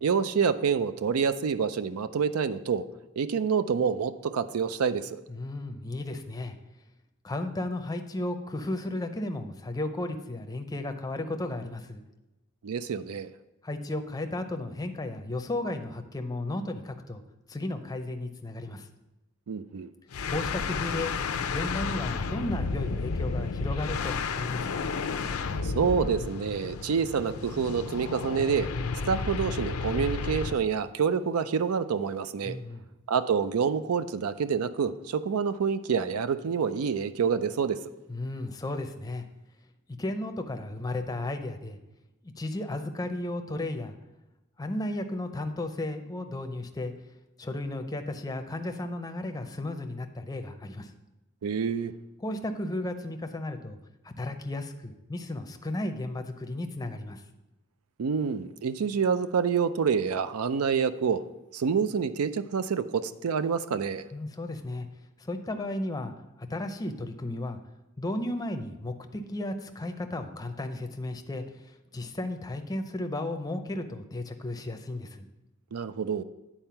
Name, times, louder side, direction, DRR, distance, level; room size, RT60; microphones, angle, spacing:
voice 1, 0.0-2.8 3.2-5.2 12.6-13.3 19.5-19.9 25.6-28.7 29.1-32.6 33.1-37.8 51.4-51.9 58.0-61.2 61.5-64.0 75.7-76.2, right 6 dB, 90° right, 13 dB, 0.4 m, -27 dB
voice 2, 5.3-6.6 7.2-12.0 13.6-17.2 17.5-18.9 20.3-21.1 21.5-24.9 32.4-32.8 38.1-39.3 40.0-41.8 42.2-44.0 44.6-46.9 47.4-50.9 52.2-53.8 54.0-57.2 64.1-64.9 65.2-67.6 68.0-75.3, left 1 dB, 15° left, 6 dB, 0.5 m, -34 dB
granny start, 20.1-30.6, left 4 dB, 80° left, 0.5 m, -32 dB
9.1 x 4.4 x 5.7 m, 0.99 s
head